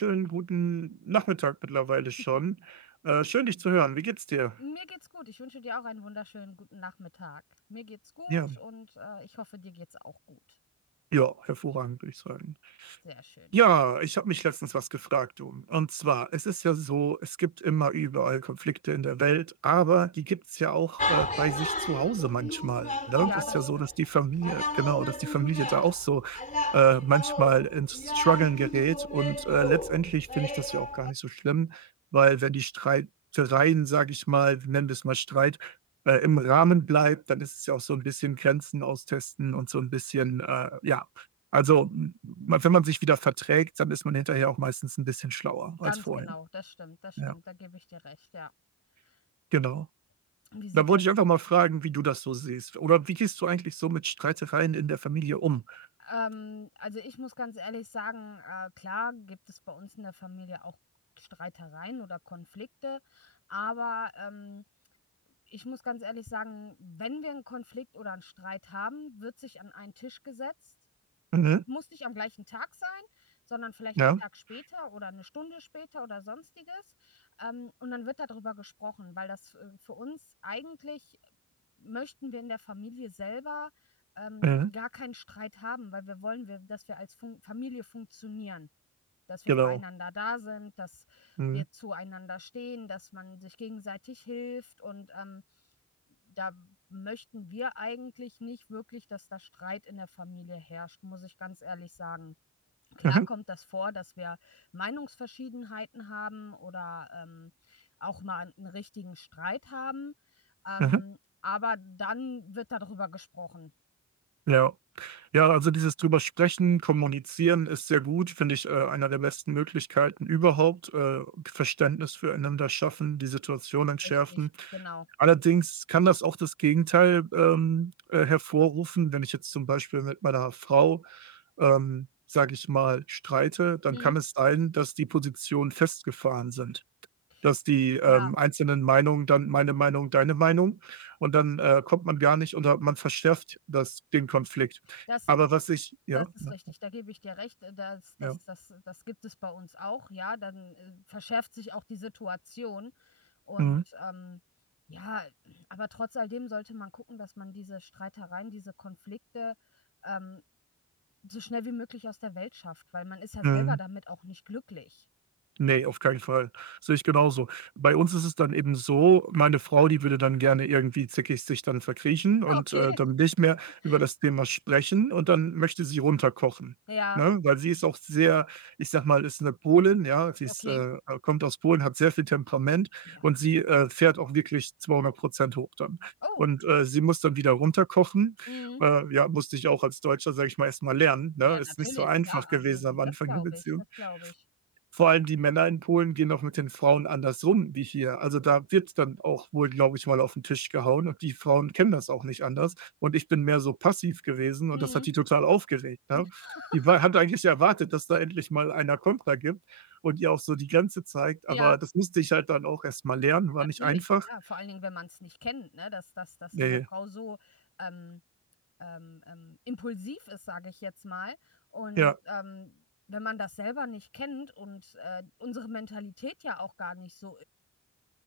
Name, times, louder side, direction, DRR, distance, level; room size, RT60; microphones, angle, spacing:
voice 1, 0.0-4.5 8.3-8.5 11.1-12.5 12.8-13.0 13.5-26.4 26.7-33.1 33.3-35.7 36.1-41.2 41.5-46.2 47.2-47.3 49.5-49.9 50.7-55.9 71.3-71.6 74.0-74.2 84.4-84.7 89.5-89.8 91.4-91.6 103.0-103.3 110.8-111.0 114.5-114.7 115.0-121.3 121.5-124.7 125.2-136.8 137.4-143.4 143.7-146.5 148.2-148.4 153.6-153.8 163.4-163.8 165.6-176.7 177.2-186.1 186.4-194.1 194.9-206.3 206.7-214.2 216.5-216.8 222.0-222.2, right 8 dB, 70° right, 0.8 m, -25 dB
voice 2, 4.6-7.4 7.7-10.4 13.0-13.6 23.2-23.9 45.8-48.5 50.5-51.0 56.0-60.7 61.2-64.6 65.5-70.5 71.7-73.1 73.5-76.8 77.1-81.0 81.8-83.7 84.2-88.7 89.3-95.4 96.4-102.3 102.9-110.1 110.6-111.2 111.4-113.7 124.0-124.4 124.7-125.1 133.9-134.2 137.3-137.5 138.1-138.3 145.1-145.3 146.1-154.4 154.9-159.5 160.0-160.4 161.2-165.0 172.5-173.0 173.8-174.0 176.9-177.2 180.4-180.8 183.1-183.2 186.2-186.4 188.5-188.8 191.4-193.6 194.0-194.4 204.7-205.1 206.1-206.9 211.5-211.8 213.6-218.2 218.8-221.4 221.7-222.7 223.1-227.4, left 4 dB, 60° left, 7.8 m, -38 dB
sound 1, 21.0-23.9 24.4-26.0 26.3-31.1, left 2 dB, 25° left, 3.7 m, -33 dB
open air
cardioid pair, 55°, 29 cm